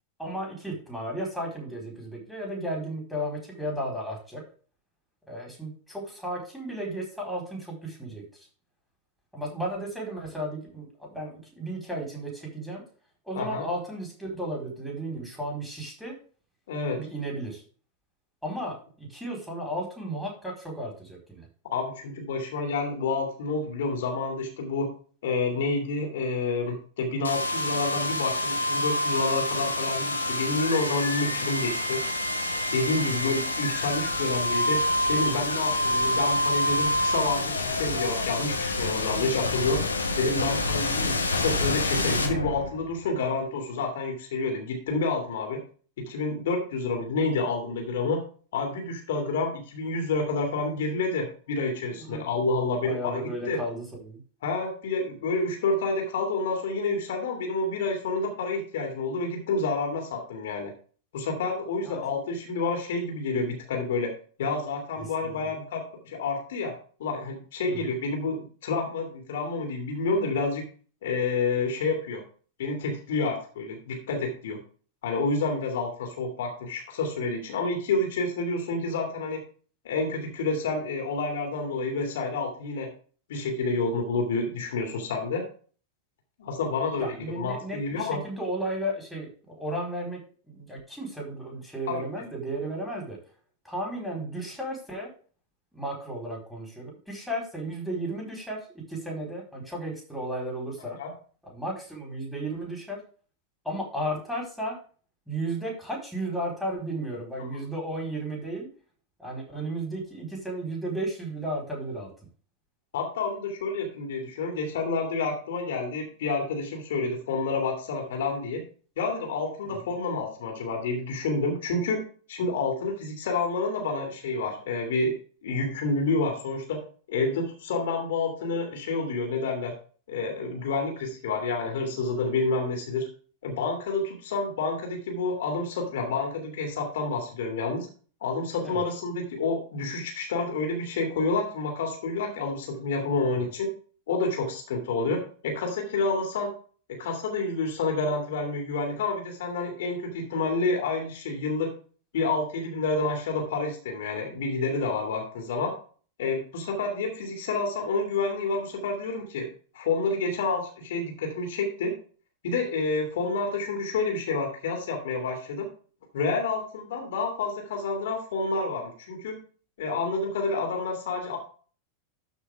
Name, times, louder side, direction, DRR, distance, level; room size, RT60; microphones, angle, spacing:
voice 1, 0.2-4.4 5.3-8.2 9.3-12.8 13.2-16.1 17.0-17.6 18.4-21.5 33.0-33.3 40.7-40.8 52.1-52.2 52.8-54.2 61.8-62.0 65.0-65.1 67.7-67.9 87.0-90.2 90.6-93.2 93.6-95.1 95.7-101.0 101.4-103.0 103.6-104.7 105.3-108.7 109.2-112.1 119.6-119.9 138.6-138.8 143.3-143.4, right 1 dB, ahead, -2 dB, 4.3 m, -34 dB
voice 2, 13.3-13.7 16.7-17.0 21.6-24.9 25.2-32.0 32.7-34.8 35.1-39.8 40.2-45.6 46.0-48.2 48.5-53.6 54.4-60.7 61.1-64.1 64.4-66.7 67.0-70.7 71.0-72.2 72.6-74.6 75.0-79.4 79.8-82.9 83.3-85.4 86.4-88.2 91.9-92.0 101.0-101.1 107.5-107.6 112.9-118.6 119.0-122.0 122.3-125.1 125.4-126.8 127.1-129.7 130.1-133.0 133.4-137.9 138.2-143.7 144.1-146.5 146.9-151.7 152.1-155.7 156.2-159.5 159.7-161.9 162.4-165.7 166.1-169.3 169.8-171.4, left 3 dB, 60° left, 2 dB, 2.5 m, -29 dB
sound 1, 27.2-43.1, left 1 dB, 80° left, 1.3 m, -27 dB
12.5 x 5.2 x 3.6 m, 0.40 s
figure-of-eight pair, 90°, 0 cm